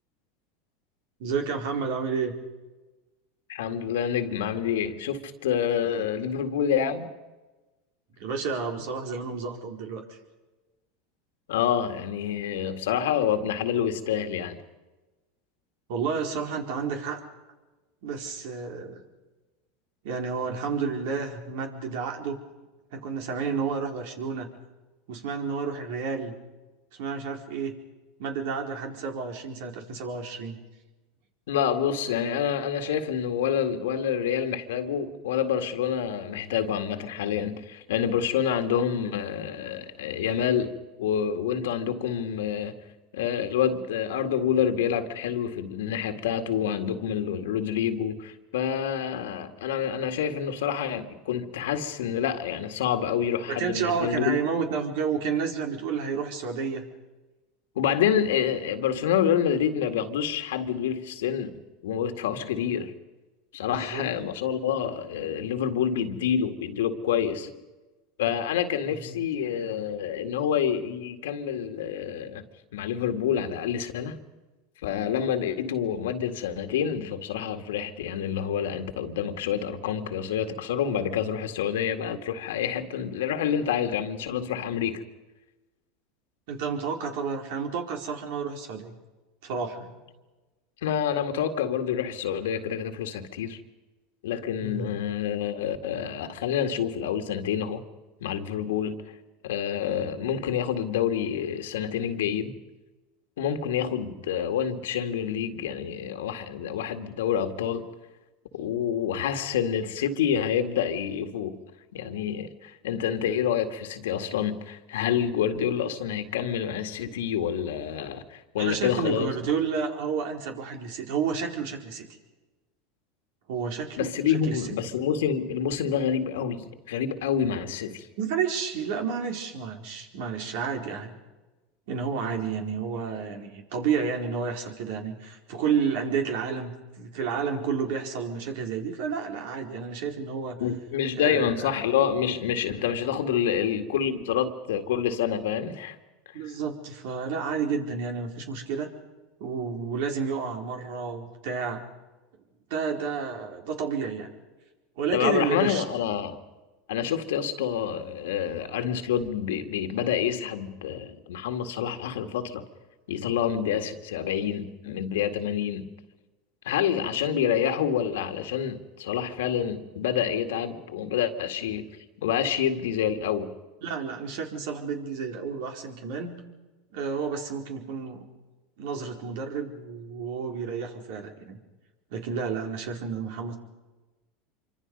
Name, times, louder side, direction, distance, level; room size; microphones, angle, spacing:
voice 1, 1.2-2.3 6.0-6.1 8.2-10.2 15.9-17.2 18.0-19.0 20.0-22.4 22.9-24.5 25.1-26.4 26.9-27.8 28.2-30.6 53.5-56.9 63.6-64.0 68.9-69.2 86.5-89.0 89.4-90.0 94.6-94.9 118.6-122.1 123.5-124.1 124.5-124.8 128.2-131.1 131.9-140.6 141.2-141.7 146.3-148.9 149.4-151.8 152.7-154.3 155.0-155.8 173.8-176.4 176.9-178.2 178.8-181.6 182.1-183.6, right 6 dB, 70° right, 4.4 m, -31 dB
voice 2, 3.5-7.1 11.5-14.6 31.5-40.7 41.0-42.7 43.1-54.4 57.8-61.5 61.8-62.9 63.5-67.5 68.2-72.4 72.7-74.2 74.8-85.0 90.8-93.6 94.2-97.8 98.2-99.0 99.4-102.6 103.4-107.8 108.5-111.6 111.9-119.3 124.0-128.1 140.6-146.0 155.1-156.4 156.9-162.6 163.1-165.9 166.7-171.9 172.2-173.5, left 8 dB, 85° left, 2.0 m, -27 dB
26.5 x 25.0 x 5.5 m
supercardioid pair, 105°, 0 cm